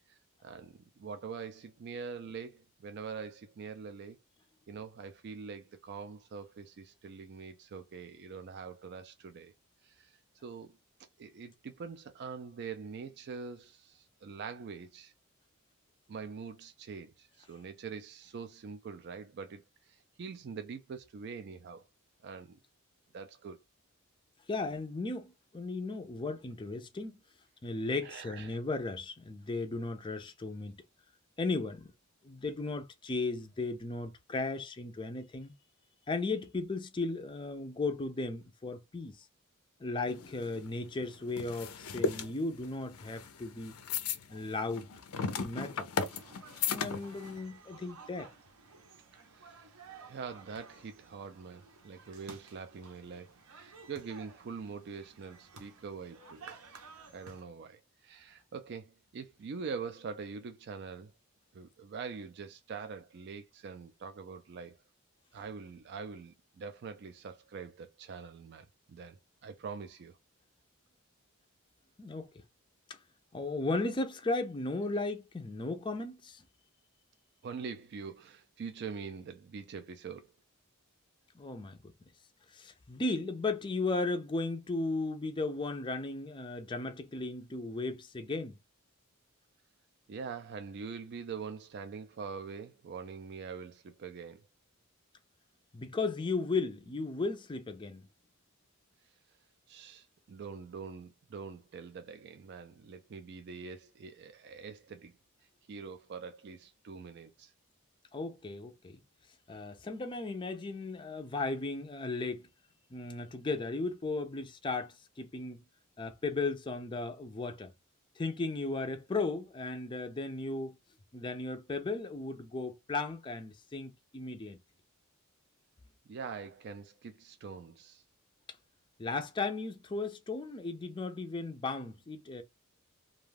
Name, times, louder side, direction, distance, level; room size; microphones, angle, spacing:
voice 1, 0.1-4.2 4.7-9.5 9.8-10.8 11.2-15.1 16.1-21.9 22.2-22.6 23.1-23.6 28.0-28.6 49.3-49.8 50.1-56.6 57.1-61.1 61.5-64.8 65.3-70.2 77.4-80.3 90.1-94.5 99.7-105.1 105.7-107.5 126.1-128.0, right 5 dB, 50° right, 0.3 m, -44 dB
voice 2, 24.5-27.2 27.6-30.8 31.4-31.9 32.2-35.5 36.1-39.3 39.8-43.8 44.3-44.9 45.4-45.9 46.7-48.3 72.0-72.3 72.9-73.0 73.3-76.4 81.3-81.8 82.5-88.6 95.7-98.1 108.1-109.0 109.5-112.5 112.9-115.6 116.0-117.7 118.2-120.8 121.1-124.6 129.0-132.4, left 3 dB, 20° left, 0.4 m, -36 dB
sound 1, 40.1-47.4, left 5 dB, 80° left, 0.5 m, -37 dB
sound 2, 45.9-57.4, right 4 dB, 80° right, 0.8 m, -54 dB
2.4 x 2.2 x 3.2 m
head